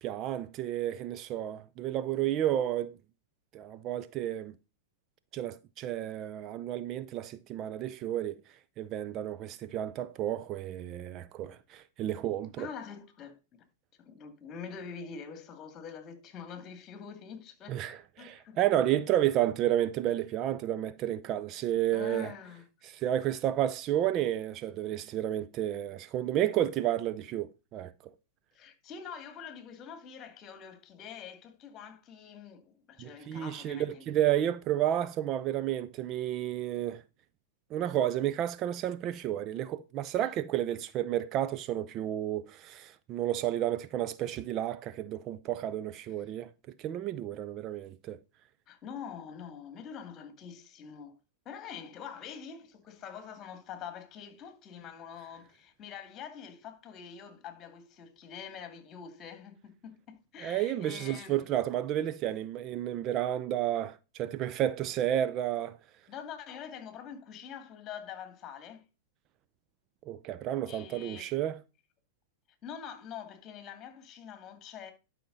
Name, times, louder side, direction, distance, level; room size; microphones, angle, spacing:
voice 1, 0.0-3.0 3.5-4.6 5.3-8.4 8.8-12.7 17.7-22.3 22.8-27.9 33.0-37.0 37.7-48.2 60.4-65.8 70.1-71.6, right 12 dB, 35° right, 0.6 m, -31 dB
voice 2, 12.6-13.6 14.0-17.8 18.2-18.6 21.9-22.6 28.5-34.1 40.2-40.3 48.7-51.2 51.4-61.5 66.1-68.8 70.7-71.4 72.6-74.9, left 7 dB, 30° left, 2.4 m, -45 dB
11.5 x 5.8 x 4.0 m
hypercardioid pair, 110°, 0 cm